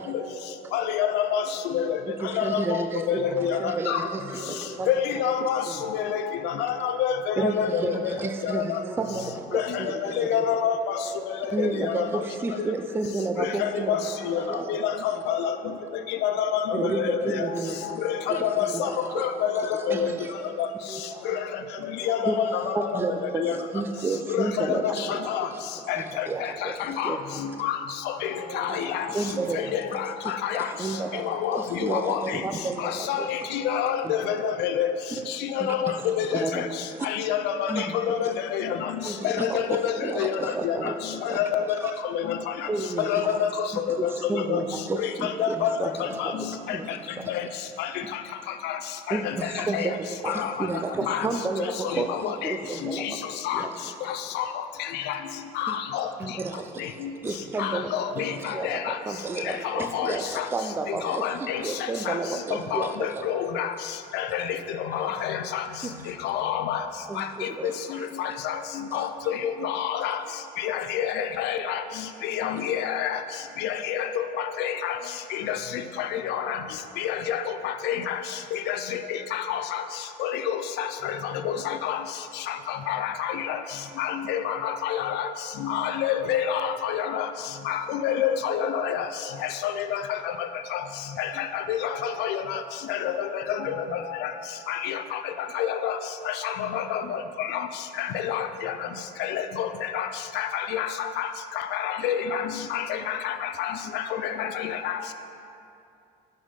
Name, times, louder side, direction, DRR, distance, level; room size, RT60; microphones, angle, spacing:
voice 1, 0.0-1.1 2.1-2.3 3.2-3.9 4.4-4.8 8.8-9.6 10.2-10.5 10.9-11.4 11.9-12.0 13.7-14.8 15.5-16.5 17.5-19.9 20.9-23.0 23.8-23.9 24.7-25.5 28.2-29.1 30.6-31.2, right 1 dB, 80° right, -3 dB, 1.6 m, -43 dB
voice 2, 0.7-2.0 2.2-4.1 4.9-8.1 8.4-8.8 9.5-12.2 13.4-15.6 16.1-17.6 17.9-20.1 20.6-20.7 21.2-21.4 21.8-22.8 23.4-23.6 24.3-25.5 25.9-27.8 28.1-29.1 29.6-30.7 31.1-32.4 32.8-34.9 35.4-36.7 37.0-39.0 39.2-42.5 43.0-44.6 44.9-47.0 47.3-47.4 47.8-48.2 48.6-48.8 49.1-49.9 50.3-50.7 51.0-51.3 51.8-52.5 52.8-53.1 53.4-53.7 54.1-54.5 54.8-55.2 55.6-56.1 56.8-57.1 57.6-59.0 59.4-60.5 61.0-62.2 62.5-63.7 64.1-64.6 64.8-65.7 66.2-66.8 67.2-67.7 68.2-70.2 70.6-73.2 73.6-75.0 75.3-76.6 77.0-78.2 78.5-79.8 80.2-82.0 82.5-83.6 84.0-85.3 85.6-87.3 87.7-89.1 89.4-90.3 90.7-90.8 91.2-92.6 92.9-94.3 94.7-96.0 96.3-97.7 98.0-98.7 99.2-100.1 100.3-101.3 101.7-105.1, left 9 dB, 85° left, 9 dB, 0.4 m, -28 dB
voice 3, 2.1-5.8 7.4-10.3 11.5-14.0 14.4-14.7 15.1-15.2 16.7-17.9 18.3-19.3 19.9-20.3 22.3-22.4 22.7-25.2 25.5-25.6 25.9-27.4 28.7-28.8 29.1-29.7 30.2-30.3 30.6-33.3 34.0-34.1 35.6-36.1 36.3-36.6 37.7-38.0 39.0-41.0 41.3-41.4 41.8-41.9 42.7-43.4 44.0-46.3 46.7-46.9 47.4-47.5 49.1-53.8 55.7-55.8 56.2-57.9 58.4-63.2 65.0-65.2 65.8-65.9 67.1-68.1 68.9-69.1, right 3 dB, 15° right, 6 dB, 0.3 m, -31 dB
5.6 x 5.0 x 5.1 m, 2.6 s
cardioid pair, 110°, 17 cm